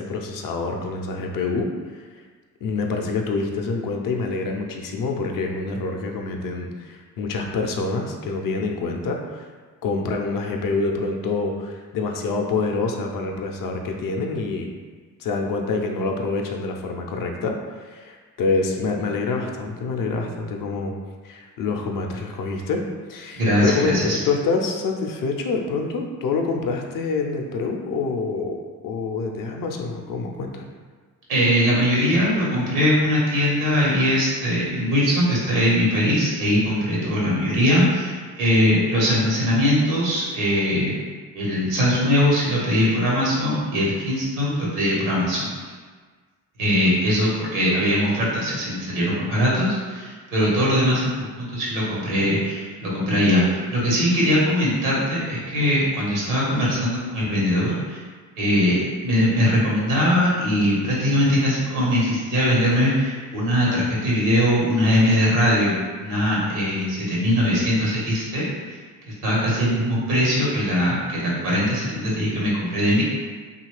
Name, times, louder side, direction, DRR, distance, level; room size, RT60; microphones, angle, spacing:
voice 1, 0.0-2.1 2.6-9.5 9.8-14.7 15.2-20.9 21.2-22.8 23.1-30.6, left 3 dB, 55° left, 2 dB, 0.5 m, -26 dB
voice 2, 23.4-24.2 31.3-40.9 41.3-45.5 46.6-58.0 58.4-68.5 69.2-73.0, equal, 85° right, -5 dB, 1.0 m, -21 dB
2.8 x 2.4 x 3.1 m, 1.5 s
hypercardioid pair, 45°, 40 cm